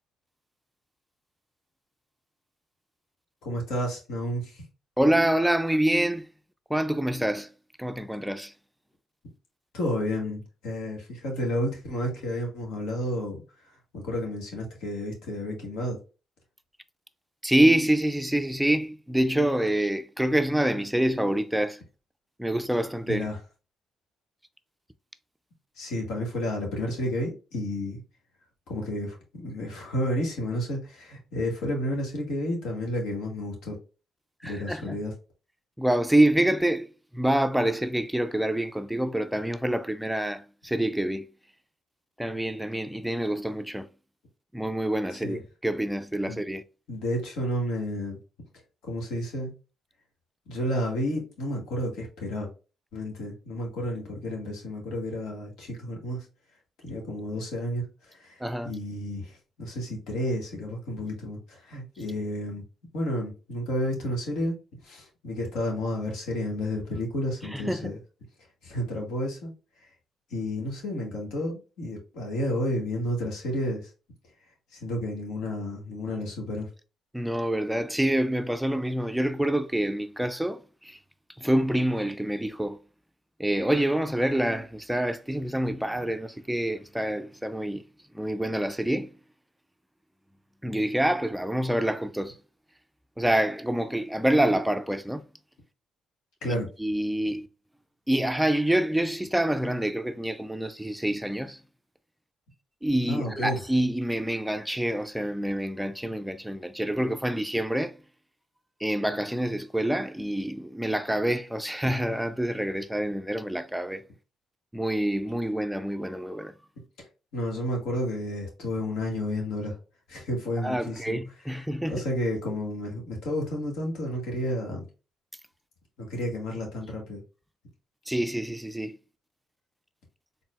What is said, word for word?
¿Cómo estás, Naum? Hola, hola, muy bien. Juan, ¿tú cómo estás? ¿Cómo te encuentras? Todo bien. Eh, fíjate, la última vez que habíamos hablado, me acuerdo que mencionaste que viste Breaking Bad. Sí, sí, sí, sí, sí, sí, sí. De hecho, eh, creo que es una de mis series favoritas. Me gusta bastante. Mirá, sí, para mí fue la, la primera serie que vi y como que me fue buenísima, no sé. Eh, fue la primera serie que vi y también la que más me gustó, de casualidad. Wow, sí, fíjate, va a parecer que quiero quedar bien contigo, pero también fue la primera serie que vi. También, también, y también me gustó mucho. Muy, muy buena Sí, serie. ¿Qué opinas de la serie? de hecho no me... ¿Cómo se dice? Yo la vi, no me acuerdo qué esperaba, realmente. No me acuerdo ni por qué la empecé, me acuerdo que era chico nomás, tenía como doce años. Ajá. Y no sé si trece, capaz que un poquito más. Eh, bueno, nunca había visto una serie, vi que estaba de moda ver series en vez de películas, entonces me atrapó eso. Y no sé, me encantó. Y a día de hoy, viendo otras series, siento que ninguna, ninguna la superó. No, ¿verdad? Sí, me pasó lo mismo. Yo recuerdo que en mi caso fue un primo el que me dijo, eh, oye, vamos a verla, está, dicen que está muy padre, no sé qué, está, está muy, muy buena la serie. Y yo dije, ah, pues va, vamos a verla juntos. O sea, como que a verla a la par, pues, ¿no? Claro, Y, y ajá, yo, yo, yo sí estaba más grande, creo que tenía como unos dieciséis años. Y ah, ok, así, y me, me enganché, o sea, me, me enganché, me enganché, me enganché. Recuerdo que fue en diciembre, en vacaciones de escuela, y me la acabé, o sea, antes de regresar en enero me la acabé. Muy, muy buena, muy buena, muy buena. no, yo me acuerdo que estuve un año viéndola, que fue Ah, ok. muchísimo. Pasa que como me, me estaba gustando tanto, no quería, no quería quemarla tan rápido. Sí, sí, sí, sí, sí.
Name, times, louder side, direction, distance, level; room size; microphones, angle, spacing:
voice 1, 3.4-4.6 9.7-13.4 13.9-16.0 23.1-23.4 25.8-28.0 28.7-33.8 34.4-35.1 45.1-45.4 46.3-46.4 46.9-48.2 48.8-49.5 50.5-52.5 52.9-56.2 56.8-57.8 58.1-58.4 58.6-62.6 62.9-64.5 64.8-68.0 68.6-69.5 70.3-73.9 74.7-76.7 96.4-96.7 103.1-103.6 117.0-117.1 117.3-119.8 120.1-121.2 121.9-124.8 126.0-127.2, left 1 dB, 85° left, 1.7 m, -31 dB
voice 2, 5.0-6.3 6.7-7.5 7.8-8.5 17.4-21.8 22.4-23.3 34.4-35.0 35.8-41.3 42.2-43.9 44.5-46.6 58.4-58.7 67.5-68.0 77.1-81.0 81.4-82.8 83.4-87.8 88.1-89.1 90.6-92.4 93.2-95.2 96.4-97.5 98.1-101.6 102.8-108.0 108.8-114.0 114.7-116.5 120.6-122.1 128.1-129.0, right 1 dB, 5° right, 0.3 m, -26 dB
4.2 x 3.7 x 2.4 m
cardioid pair, 90°, 0 cm